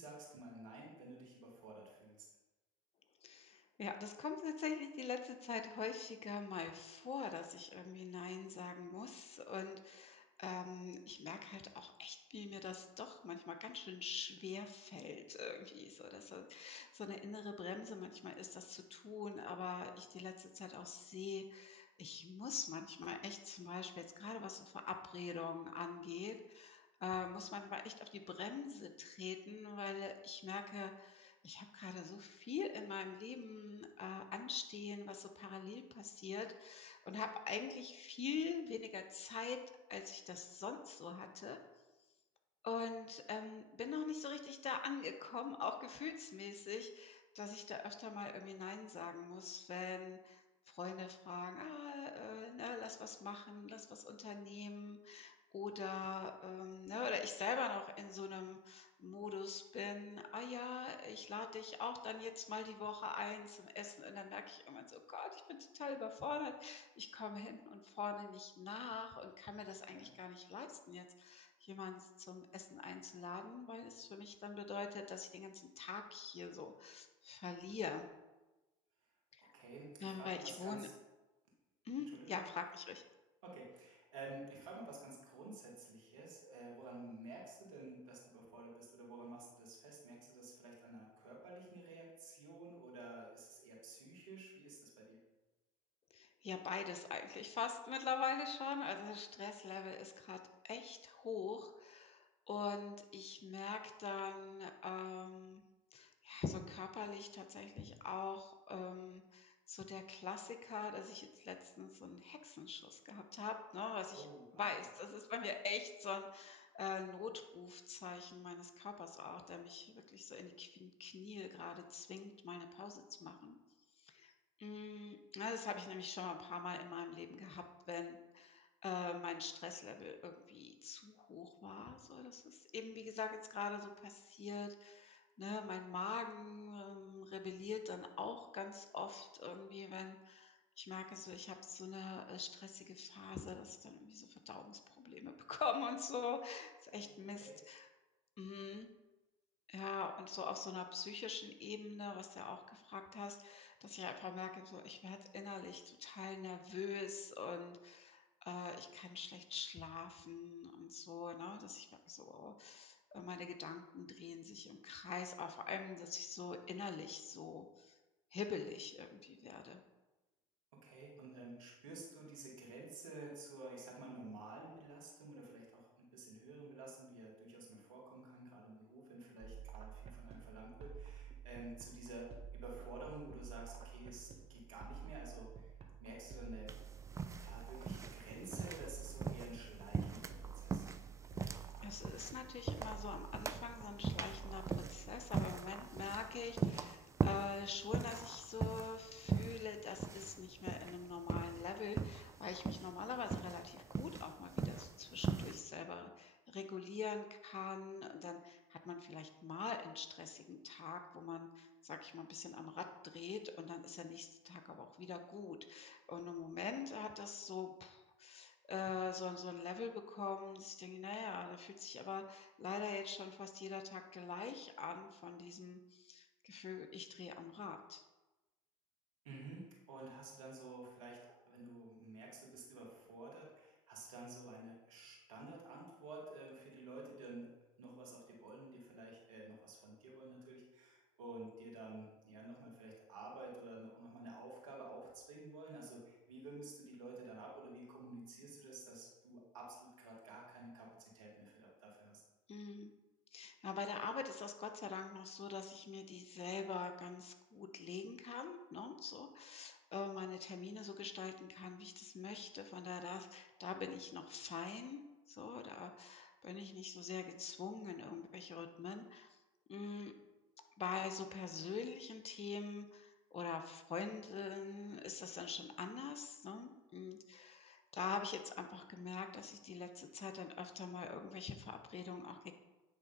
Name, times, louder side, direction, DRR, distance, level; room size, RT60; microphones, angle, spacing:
voice 1, 0.0-2.3 69.9-70.1 79.5-80.9 82.1-82.5 83.4-95.2 114.1-114.8 146.9-147.1 147.3-147.6 170.7-185.7 186.0-186.8 187.4-190.8 229.2-237.5 237.8-252.2, right 2 dB, 80° right, -2 dB, 1.9 m, -52 dB
voice 2, 3.2-39.6 39.9-41.6 42.6-78.1 79.3-79.5 80.0-80.9 81.8-83.0 96.1-100.4 100.6-105.6 105.9-114.3 114.5-123.5 124.0-124.3 124.6-147.9 148.4-148.9 149.7-168.0 168.3-169.8 191.8-194.6 194.9-228.0 252.5-252.9 253.3-269.4 269.7-270.1 270.8-282.6, left 6 dB, 40° left, 7 dB, 0.9 m, -45 dB
sound 1, 179.4-197.0, right 7 dB, 40° right, 1.4 m, -52 dB
sound 2, 186.7-205.6, right 5 dB, 20° right, 0.5 m, -42 dB
9.2 x 3.5 x 5.3 m, 1.1 s
hypercardioid pair, 70°, 16 cm